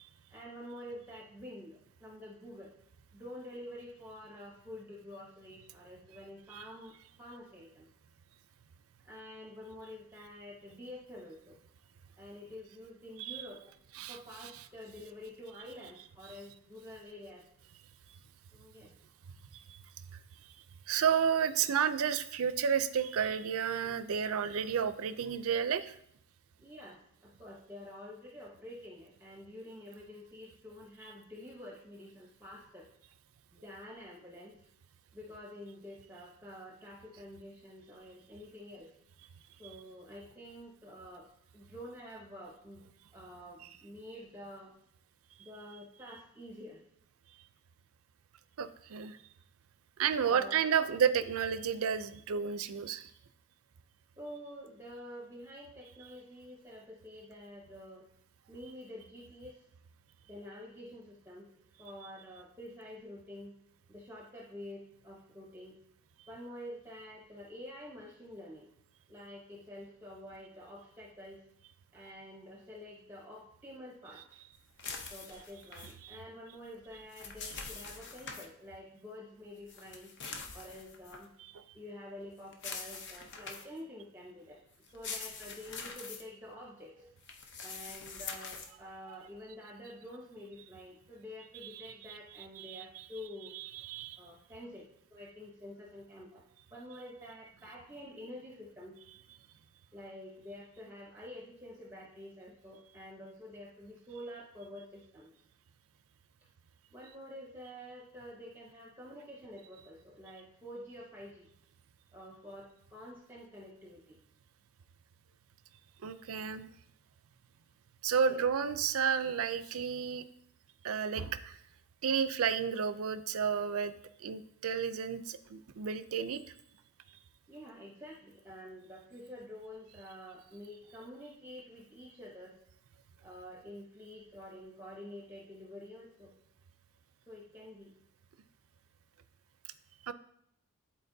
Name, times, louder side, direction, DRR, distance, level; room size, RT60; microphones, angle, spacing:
voice 1, 0.3-2.7 3.1-7.9 9.0-11.6 12.2-13.7 14.1-17.4 18.5-18.9 26.6-32.9 33.5-34.7 35.1-39.0 39.6-41.3 41.5-42.9 43.1-44.8 45.4-46.8 50.3-50.9 54.2-58.1 58.5-59.7 60.3-61.5 61.8-63.6 63.9-65.8 66.3-68.7 69.1-71.4 71.9-74.4 75.1-80.2 80.5-81.3 81.7-84.6 84.9-87.1 87.6-93.5 94.2-96.4 96.7-99.0 99.9-105.3 106.9-111.5 112.1-114.2 118.1-118.4 127.5-132.6 133.2-136.3 137.3-137.9, left 1 dB, 10° right, -3 dB, 0.8 m, -48 dB
voice 2, 14.0-14.5 19.5-19.8 20.1-20.2 20.9-26.0 48.6-49.2 50.0-53.1 76.0-76.2 89.1-89.2 91.6-92.2 92.6-92.8 93.5-94.2 116.0-116.7 118.0-120.2 120.8-121.6 122.0-123.9 124.2-126.4 140.0-140.1, right 7 dB, 65° right, 12 dB, 0.4 m, -32 dB
sound 1, 74.8-75.9 76.9-78.5 79.7-81.3 82.5-83.8 84.8-86.2 87.2-88.7, left 5 dB, 55° left, 0.7 m, -44 dB
10.5 x 4.1 x 2.7 m, 0.73 s
head